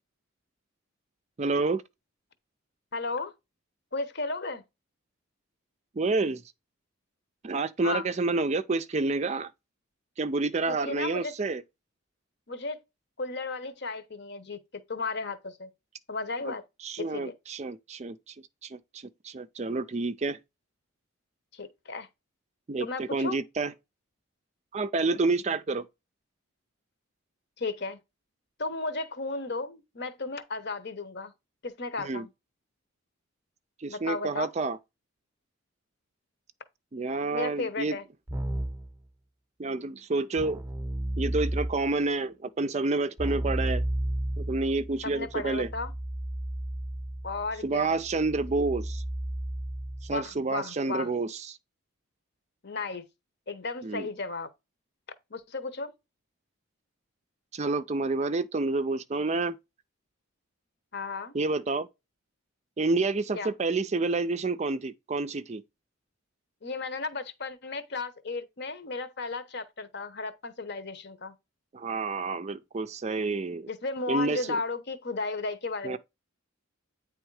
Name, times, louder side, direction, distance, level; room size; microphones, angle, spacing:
voice 1, 1.4-1.8 6.0-6.4 7.4-9.5 10.2-11.6 16.5-16.6 16.8-18.3 18.6-20.4 22.7-23.7 24.7-25.9 32.0-32.3 33.8-34.8 36.9-38.0 39.6-40.6 41.2-43.8 44.4-45.7 47.6-49.0 50.0-51.6 53.8-54.1 57.5-59.5 61.3-61.9 62.8-65.6 71.7-73.7 74.1-74.6 75.8-76.0, right 3 dB, 30° right, 0.4 m, -29 dB
voice 2, 2.9-3.3 3.9-4.6 7.8-8.1 10.7-11.3 12.5-12.8 13.2-14.6 14.9-15.7 16.1-16.6 17.0-17.3 21.5-22.1 22.8-23.4 27.6-28.0 28.6-31.3 31.6-32.3 33.9-34.5 37.3-38.0 45.0-45.9 47.2-47.9 50.1-51.1 52.6-53.0 53.5-54.5 55.3-55.9 60.9-61.3 63.3-63.5 66.6-71.3 73.7-76.0, left 3 dB, 50° left, 1.0 m, -34 dB
Keyboard (musical), 38.3-38.9 40.4-42.0 43.2-50.2, right 1 dB, 15° right, 0.9 m, -33 dB
9.0 x 3.5 x 4.7 m
head